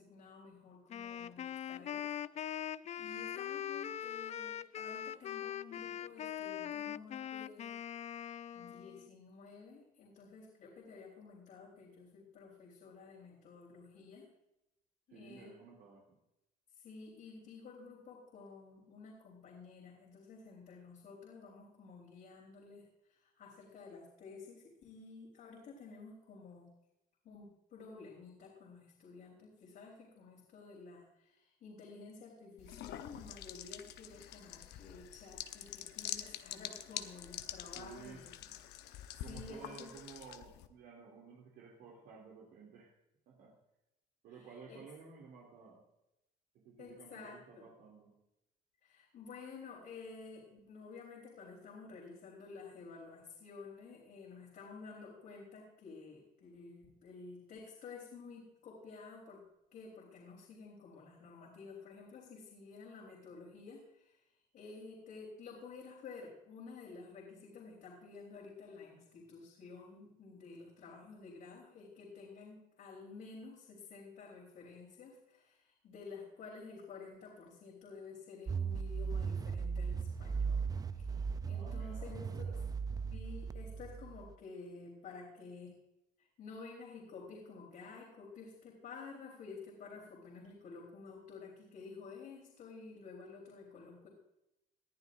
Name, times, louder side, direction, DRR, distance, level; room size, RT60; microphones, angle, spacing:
voice 1, 0.0-2.1 3.0-7.8 8.5-14.2 15.1-15.5 16.8-26.7 27.2-38.5 38.8-39.9 44.4-44.8 46.8-47.7 48.8-59.4 59.7-80.6 80.9-82.2 83.1-85.8 86.2-94.1, left 4 dB, 65° left, -4 dB, 3.7 m, -52 dB
Wind instrument woodwind instrument, 0.9-9.1, left 10 dB, 40° left, 0.4 m, -42 dB
voice 2, 15.1-16.2 37.7-38.3 39.2-42.9 43.3-43.6 44.2-45.8 46.5-48.1 81.5-82.7, right 5 dB, 80° right, -3 dB, 2.7 m, -54 dB
sound 1, 32.6-40.7, left 12 dB, 80° left, 0.8 m, -46 dB
sound 2, 78.5-84.3, right 5 dB, 20° right, 0.4 m, -37 dB
19.5 x 11.0 x 2.6 m, 0.87 s
cardioid pair, 110°, 17 cm